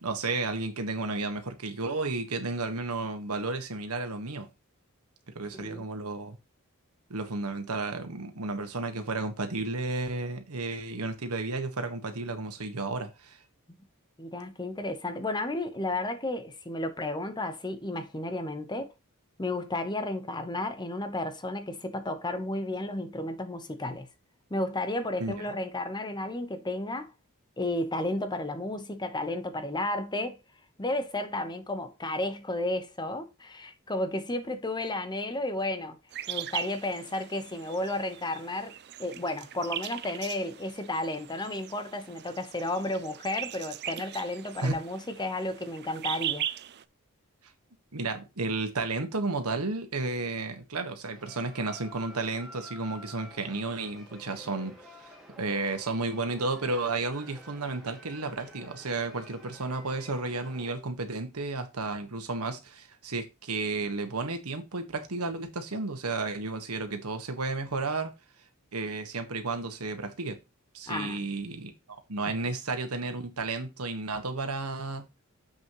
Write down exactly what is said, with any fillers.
no sé, alguien que tenga una vida mejor que yo y que tenga al menos valores similares a los míos. Creo que sería como lo, lo fundamental. Una persona que fuera compatible eh, y un estilo de vida que fuera compatible a como soy yo ahora. Mira, qué interesante. Bueno, a mí la verdad que si me lo pregunto así imaginariamente, me gustaría reencarnar en una persona que sepa tocar muy bien los instrumentos musicales. Me gustaría, por ejemplo, Ya. reencarnar en alguien que tenga eh, talento para la música, talento para el arte. Debe ser también como carezco de eso, como que siempre tuve el anhelo y bueno, me gustaría pensar que si me vuelvo a reencarnar, eh, bueno, por lo menos tener el- ese talento. No me importa si me toca ser hombre o mujer, pero tener talento para la música es algo que me encantaría. Mira, el talento como tal, eh, claro, o sea, hay personas que nacen con un talento así como que son genios y pucha, son, eh, son muy buenos y todo, pero hay algo que es fundamental que es la práctica. O sea, cualquier persona puede desarrollar un nivel competente hasta incluso más si es que le pone tiempo y práctica a lo que está haciendo. O sea, yo considero que todo se puede mejorar eh, siempre y cuando se practique. Ah, Si no, no es necesario tener un talento innato para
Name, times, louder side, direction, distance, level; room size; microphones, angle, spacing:
voice 1, 0.0-4.5 5.3-6.4 7.1-13.4 25.2-25.6 44.6-44.7 47.9-68.1 68.7-70.4 70.7-71.7 72.1-75.0, right 3 dB, 90° right, 1.5 m, -32 dB
voice 2, 14.2-18.9 19.4-24.1 24.5-27.1 27.6-30.4 30.8-36.0 36.3-38.7 39.0-46.5 70.9-71.3, left 1 dB, 20° left, 0.9 m, -33 dB
sound 1, 36.1-46.8, right 11 dB, 50° right, 0.5 m, -39 dB
sound 2, 51.1-60.7, equal, ahead, 1.9 m, -50 dB
7.5 x 6.4 x 3.0 m
head